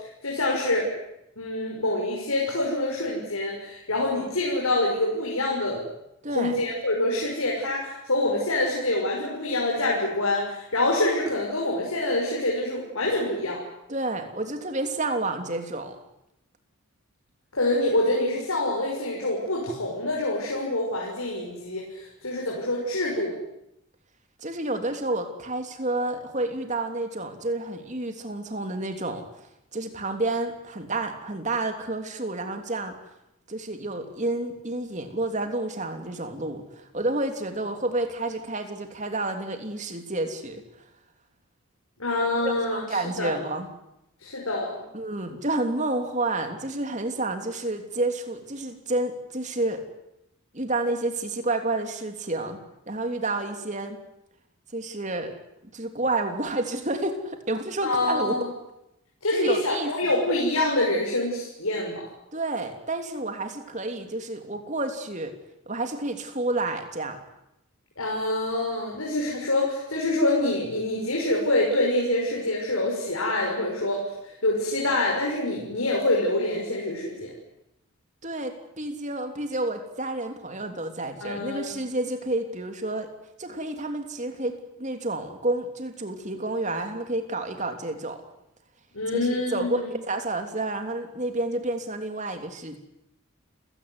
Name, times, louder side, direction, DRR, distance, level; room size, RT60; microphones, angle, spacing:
voice 1, 0.2-0.9 1.4-5.8 6.3-13.6 17.5-23.3 42.0-43.3 44.2-44.8 57.8-58.5 59.2-62.1 68.0-74.0 74.4-77.3 81.2-81.7 88.9-89.9, left 2 dB, 80° left, -2 dB, 6.3 m, -26 dB
voice 2, 6.2-6.5 13.9-16.0 24.4-29.2 29.7-33.0 33.5-40.6 42.4-43.7 44.9-49.8 50.5-52.6 52.9-54.0 54.7-55.3 55.6-58.4 59.3-60.1 62.3-65.3 65.7-67.2 78.2-83.1 83.4-88.2 89.3-92.8, right 2 dB, 35° right, 6 dB, 3.1 m, -30 dB
30.0 x 17.0 x 9.7 m, 0.85 s
head